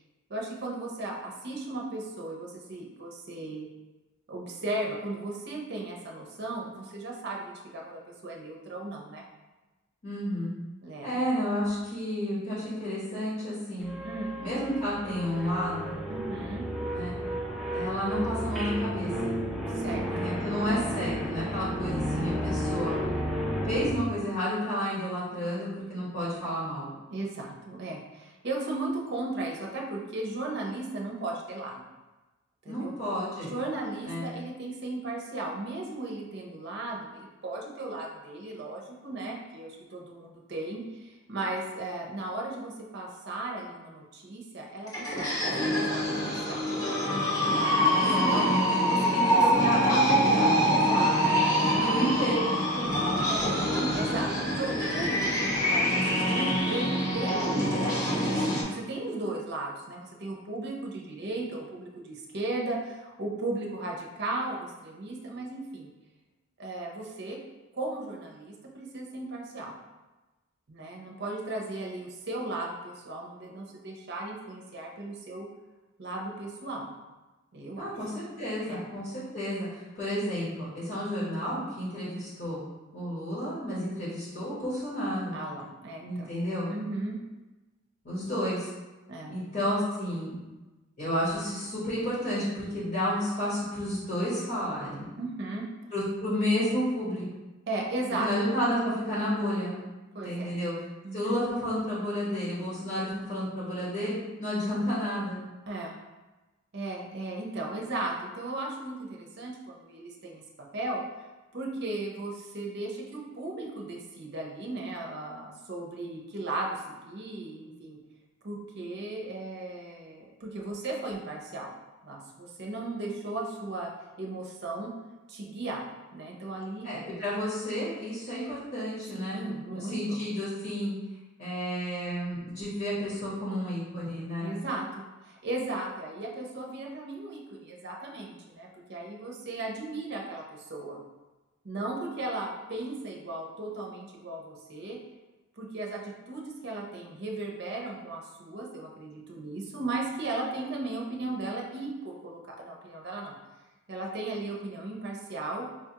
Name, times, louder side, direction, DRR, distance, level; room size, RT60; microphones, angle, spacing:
voice 1, 0.3-3.7 4.3-9.3 10.8-11.2 14.0-14.3 16.1-16.7 19.7-20.3 27.1-31.8 32.6-32.9 33.5-46.7 48.0-48.5 48.9-50.1 50.7-51.9 53.3-65.9 66.6-67.4 67.7-69.8 70.7-75.5 76.0-76.9 77.5-77.9 78.7-78.9 82.0-82.2 85.3-86.3 86.7-87.2 89.1-89.4 95.2-95.7 97.7-98.3 100.1-100.5 101.0-101.2 105.7-106.0 106.7-110.4 110.7-111.0 111.5-118.0 118.4-121.7 122.0-123.9 124.2-124.9 125.3-125.8 126.1-126.9 129.3-130.3 134.4-134.9 135.2-141.0 141.6-145.0 145.6-153.3 153.9-155.7, right 2 dB, 50° right, -1 dB, 0.6 m, -36 dB
voice 2, 10.0-10.6 11.0-13.9 14.4-16.0 16.9-17.1 17.7-19.4 20.1-22.9 23.6-26.9 32.7-33.5 34.0-34.2 47.9-50.8 51.2-51.4 51.8-52.4 52.7-53.4 77.8-82.6 82.9-85.4 86.0-86.7 88.0-88.7 89.3-90.4 91.0-95.1 95.9-97.2 98.2-99.8 100.2-100.7 101.1-105.4 126.8-129.4 129.7-130.9 131.4-134.5, equal, 45° left, -8 dB, 1.1 m, -31 dB
sound 1, 13.8-23.9, equal, ahead, 0.4 m, -32 dB
sound 2, 44.9-58.6, equal, 15° left, 0.8 m, -25 dB
4.7 x 2.4 x 2.8 m, 1.1 s
head